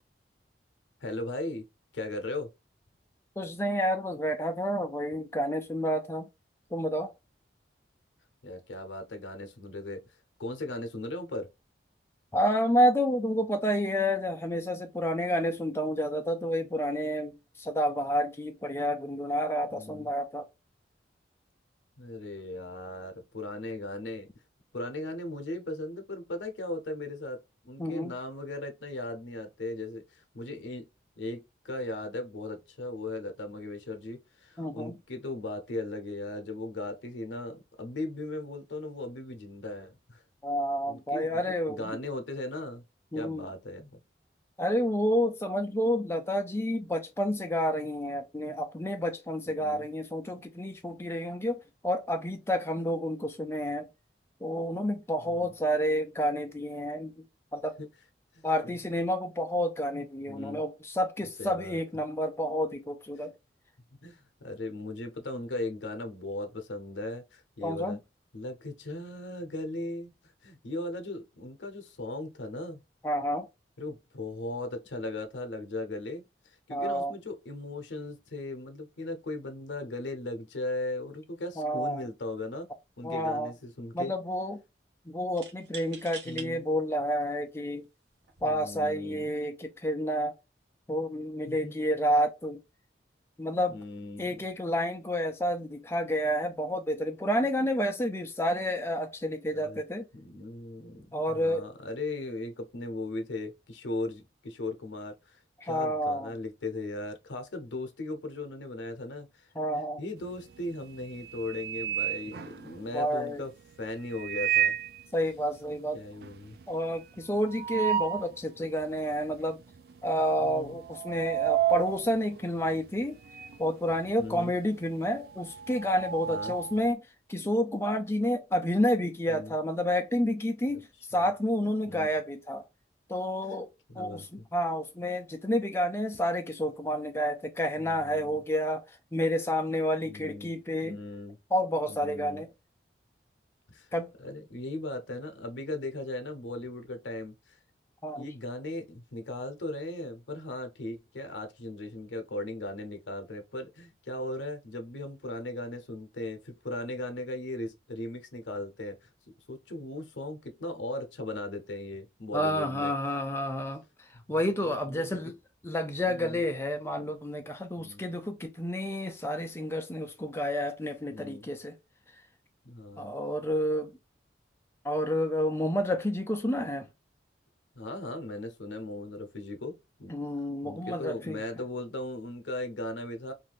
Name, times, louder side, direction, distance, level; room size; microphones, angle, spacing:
voice 1, 1.0-1.6 1.9-2.5 8.4-10.0 10.4-11.5 19.7-20.1 22.0-24.3 24.7-30.9 31.2-40.2 40.9-42.8 43.1-44.0 49.4-49.8 55.3-55.5 57.8-57.9 58.3-58.7 60.3-60.6 61.2-61.8 64.0-68.0 68.3-70.1 70.4-72.8 73.8-82.7 83.0-84.1 86.2-86.6 88.4-89.3 91.5-91.7 93.7-94.4 97.4-97.7 99.5-99.8 100.1-109.5 109.7-113.5 113.8-114.7 115.9-116.6 120.4-120.8 124.2-124.5 126.2-126.6 129.3-129.5 130.7-130.8 131.1-131.3 131.9-132.1 133.9-134.5 137.7-138.4 140.0-140.5 140.8-141.4 141.9-142.4 143.7-143.9 144.2-147.6 148.1-159.1 159.5-162.9 164.6-165.2 166.0-166.4 167.8-168.0 171.1-171.5 172.6-173.2 177.7-180.2 180.6-183.3, left 2 dB, 85° left, 0.7 m, -38 dB
voice 2, 3.4-6.3 6.7-7.1 12.3-20.5 27.8-28.1 34.6-35.0 40.4-41.8 43.1-43.5 44.6-53.9 54.4-57.2 57.5-57.8 58.4-63.3 67.6-68.0 73.0-73.5 76.7-77.1 81.6-82.0 83.0-83.5 83.9-84.6 85.1-87.8 88.4-90.3 90.9-92.6 93.4-93.8 94.2-100.1 101.1-101.7 105.6-106.3 109.6-110.0 112.9-113.4 115.1-116.0 116.7-119.6 120.0-123.1 123.6-127.0 127.3-132.6 133.1-133.7 134.0-138.8 139.1-141.0 141.5-142.5 143.9-144.1 148.0-148.3 162.3-163.8 164.3-165.3 165.6-171.7 173.0-173.9 174.8-176.9 180.1-181.4, equal, 15° left, 0.4 m, -29 dB
sound 1, 82.2-82.5 82.8-83.4 85.4-86.5 87.2-87.3 88.2-88.5, right 6 dB, 75° right, 0.8 m, -45 dB
sound 2, 110.3-110.6 111.0-113.1 114.1-115.0 115.4-115.5 115.7-115.8 116.2-118.4 118.8-118.9 119.7-120.0 120.3-123.6 123.9-126.9, right 10 dB, 55° right, 0.3 m, -31 dB
2.6 x 2.3 x 3.3 m
head